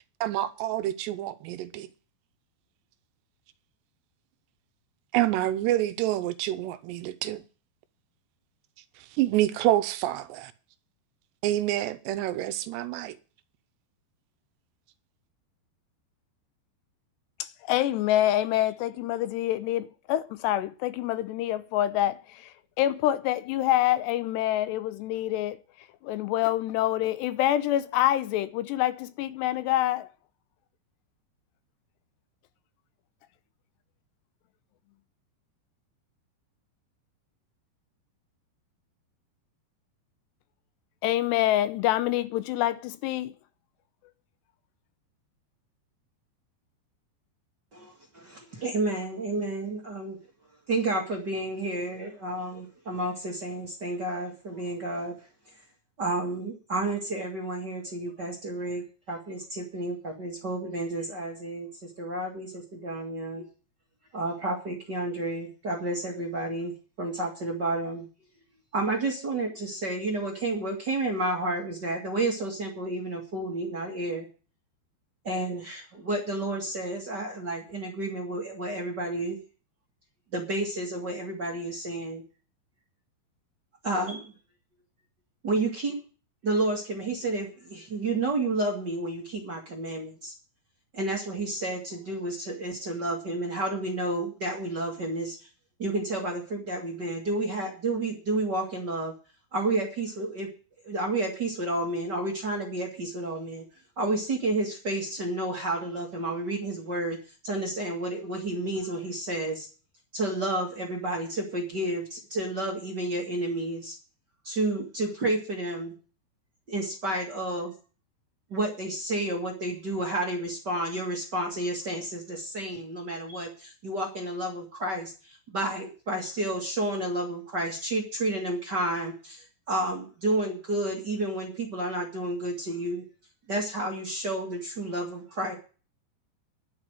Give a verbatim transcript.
Am I all that you want me to be? Am I really doing what you want me to do? Keep me close, Father. Amen. And I rest my mic. Amen. Amen. Thank you, Mother Denia. Uh, I'm sorry. Thank you, Mother Denia, for that input that you had. Amen. It was needed and well noted. Evangelist Isaac, would you like to speak, man of God? Amen. Dominique, would you like to speak? Amen. Amen. Um, thank God for being here um, amongst the saints. Thank God for being God. Um, honor to everyone here, to you, Pastor Rick, Prophetess Tiffany, Prophetess Hope, Evangelist Isaac, Sister Robbie, Sister Danya, uh, Prophet Keandre. God bless everybody from top to the bottom. Um, I just wanted to say, you know, what came what came in my heart was that the way is so simple, even a fool need not err. And what the Lord says, I like in agreement with what everybody, the basis of what everybody is saying. Um, when you keep the Lord's command, He said, if you know you love me when you keep my commandments. And that's what He said to do is to is to love Him. And how do we know that we love Him? Is you can tell by the fruit that we bear. Do we have do we do we walk in love? Are we at peace with if are we at peace with all men? Are we trying to be at peace with all men? Are we seeking His face to know how to love Him? Are we reading His word to understand what it, what He means when He says to love everybody, to forgive, to love even your enemies, to to pray for them in spite of what they say or what they do or how they respond? Your response and your stance is the same no matter what. You walk in the love of Christ by by still showing the love of Christ, treat, treating them kind, um, doing good even when people are not doing good to you. That's how you show the true love of Christ.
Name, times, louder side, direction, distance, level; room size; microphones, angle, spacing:
voice 1, 0.2-1.9 5.1-7.4 9.2-10.5 11.4-13.2, right 14 dB, 80° right, 2.8 m, -27 dB
voice 2, 17.4-22.5 22.8-25.6 26.0-30.1 41.0-43.3, left 13 dB, 80° left, 2.8 m, -26 dB
voice 3, 47.7-50.2 50.7-55.1 56.0-61.7 62.0-63.5 64.1-68.0 68.7-74.3 75.2-79.4 80.3-82.2 83.8-84.3 85.4-86.0 86.4-90.3 90.9-95.4 95.8-99.1 99.5-100.5 100.8-103.6 104.0-107.2 107.4-109.7 110.1-113.9 114.4-115.9 116.7-117.7 118.5-133.0 133.5-135.5, right 2 dB, 45° right, 1.5 m, -31 dB
11.0 x 6.5 x 9.0 m
omnidirectional pair, 5.0 m